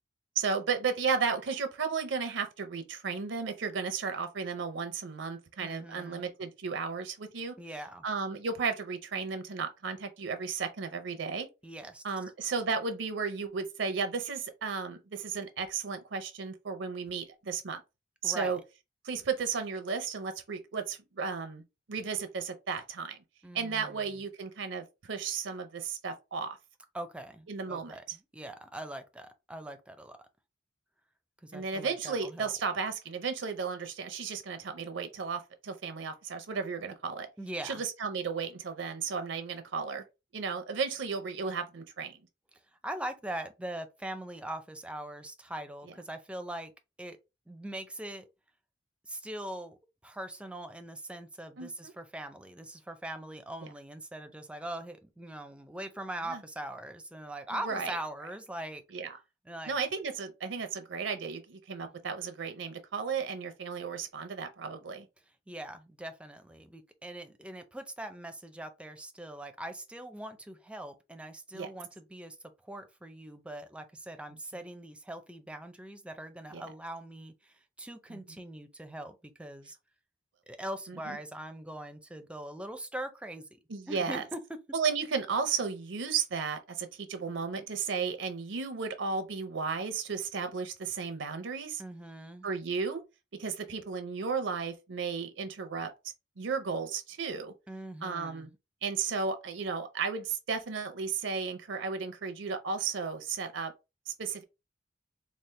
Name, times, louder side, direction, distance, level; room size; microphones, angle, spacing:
voice 1, 0.4-7.5 8.0-11.5 12.0-17.8 18.2-18.6 19.0-21.6 21.9-23.2 23.5-26.6 27.5-28.2 31.5-37.3 37.6-40.0 40.3-42.2 51.6-51.9 56.3-56.4 57.6-57.9 58.9-59.2 59.7-65.1 71.5-71.7 76.5-76.6 80.9-81.2 83.7-84.2 84.7-91.8 92.4-93.0 93.4-95.9 96.4-97.5 98.0-98.5 98.8-103.7 104.1-104.4, right 5 dB, 75° right, 0.6 m, -34 dB
voice 2, 5.6-6.4 7.6-8.1 11.6-12.0 18.2-18.6 23.4-24.2 26.9-30.2 31.4-32.5 37.4-37.8 42.8-46.7 47.0-47.2 47.5-48.3 49.0-49.8 50.0-58.8 59.5-59.8 65.5-72.4 72.6-79.8 80.5-83.6 83.9-84.4 91.8-92.5 97.7-98.6, right 1 dB, 5° right, 0.5 m, -42 dB
4.2 x 2.0 x 3.2 m
head